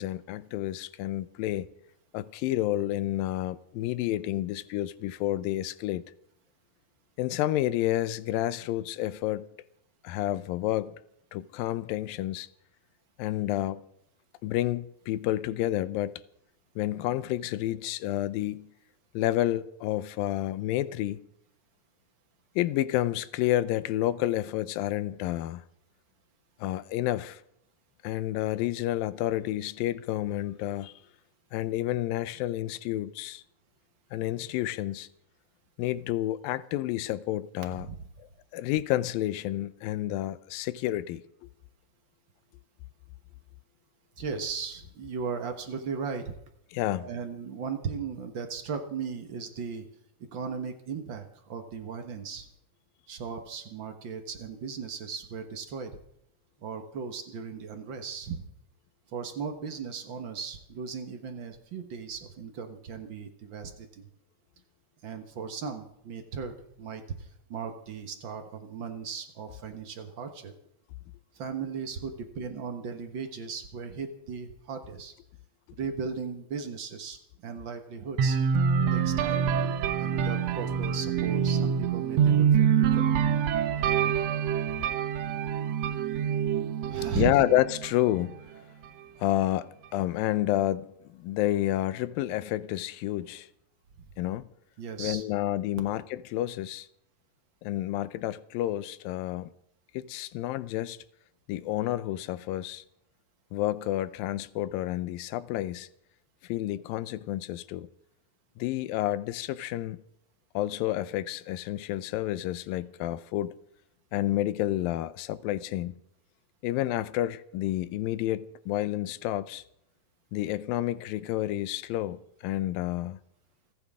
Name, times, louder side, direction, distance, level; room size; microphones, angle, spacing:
voice 1, 0.0-1.7 2.1-6.0 7.2-9.5 10.0-11.0 11.3-12.5 13.2-13.8 14.4-16.1 16.8-18.7 19.1-21.2 22.6-25.6 26.6-27.4 28.0-30.9 31.5-33.4 34.1-35.1 35.8-37.9 38.5-41.2 46.7-47.1 87.1-88.5 89.2-93.5 94.2-94.5 95.0-96.9 97.6-99.5 99.9-101.0 101.5-102.8 103.5-105.9 106.4-107.9 108.6-110.0 110.5-113.5 114.1-116.0 116.6-119.6 120.3-123.2, left 14 dB, 85° left, 2.4 m, -30 dB
voice 2, 44.2-46.3 47.0-49.9 50.3-52.5 53.1-56.0 56.6-58.4 59.1-64.1 65.0-70.5 71.3-75.1 75.8-78.4 78.9-79.6 80.0-83.2 84.0-84.2 86.9-87.4 94.0-94.1 94.8-95.2, right 6 dB, 60° right, 1.2 m, -37 dB
sound 1, 78.2-88.0, right 8 dB, 80° right, 1.4 m, -26 dB
29.5 x 9.9 x 3.6 m
omnidirectional pair, 4.1 m